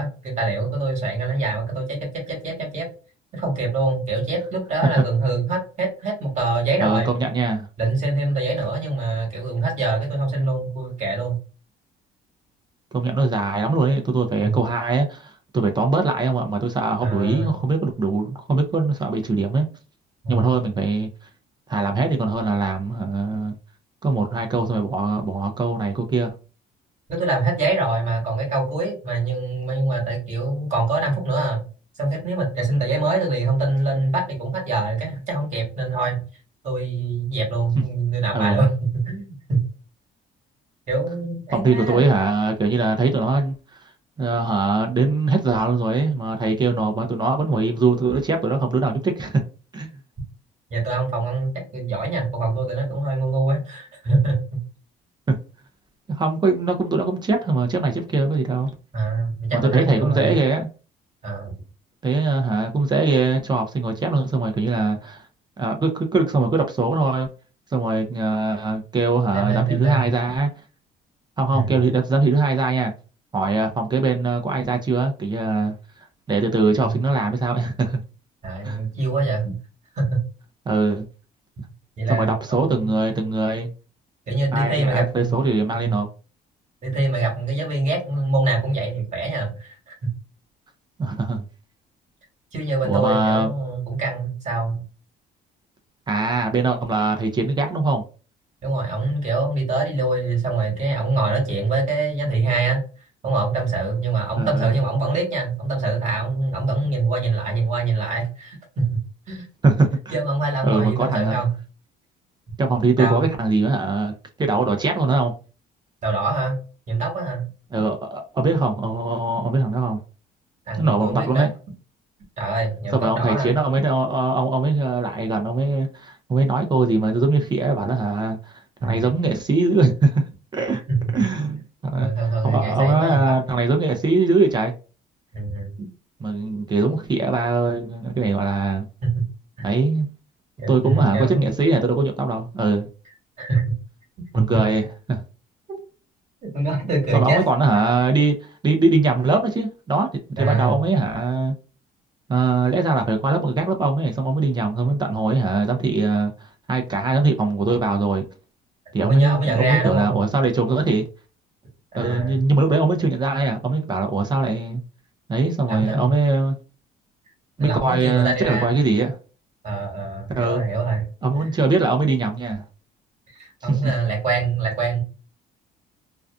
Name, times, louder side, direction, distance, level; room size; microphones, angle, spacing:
voice 1, 0.0-2.9 3.3-7.1 7.8-11.4 14.4-14.6 17.0-17.6 20.2-20.5 27.1-31.6 32.0-36.2 36.6-39.6 40.9-42.1 50.7-54.6 58.9-60.4 61.2-61.5 69.3-70.1 71.5-71.7 76.8-77.0 78.4-79.6 79.9-80.2 82.0-82.9 84.3-85.3 85.7-86.0 86.8-90.1 92.5-94.8 98.6-102.8 103.2-109.0 109.3-109.5 110.1-111.5 113.0-113.3 116.0-116.6 116.9-117.5 120.7-121.5 122.4-123.5 128.8-129.0 130.9-131.0 132.0-133.3 135.3-135.9 139.0-139.2 139.6-139.7 140.6-141.5 143.4-143.8 144.3-144.4 146.4-147.4 150.4-150.8 159.0-160.2 161.9-162.4 165.7-166.1 167.6-168.7 169.6-171.0 171.4-171.5 173.3-175.0, right 3 dB, 45° right, 1.2 m, -24 dB
voice 2, 6.8-7.7 12.9-19.7 20.3-21.1 21.7-23.6 24.0-26.3 37.8-37.9 38.3-38.6 41.5-43.6 44.2-49.4 49.7-49.9 55.3-55.4 56.1-58.7 59.5-60.7 62.0-65.2 65.6-67.3 67.7-70.5 71.4-72.9 73.3-75.8 76.3-78.0 78.6-78.9 80.7-81.1 82.1-83.7 84.5-86.1 91.0-91.4 92.9-93.5 96.1-98.0 104.4-104.7 109.6-110.2 110.6-111.4 112.6-115.3 117.7-120.0 120.8-121.5 122.9-130.3 130.5-130.8 131.1-134.7 136.2-138.9 139.6-140.1 140.7-142.9 144.3-145.2 147.1-150.1 150.4-151.5 152.3-158.2 158.9-161.0 161.9-164.8 165.3-166.5 167.6-169.2 170.4-170.6 171.2-172.6 173.6-173.9, right 3 dB, 25° right, 0.4 m, -21 dB
2.5 x 2.3 x 2.3 m
cardioid pair, 110°, 17 cm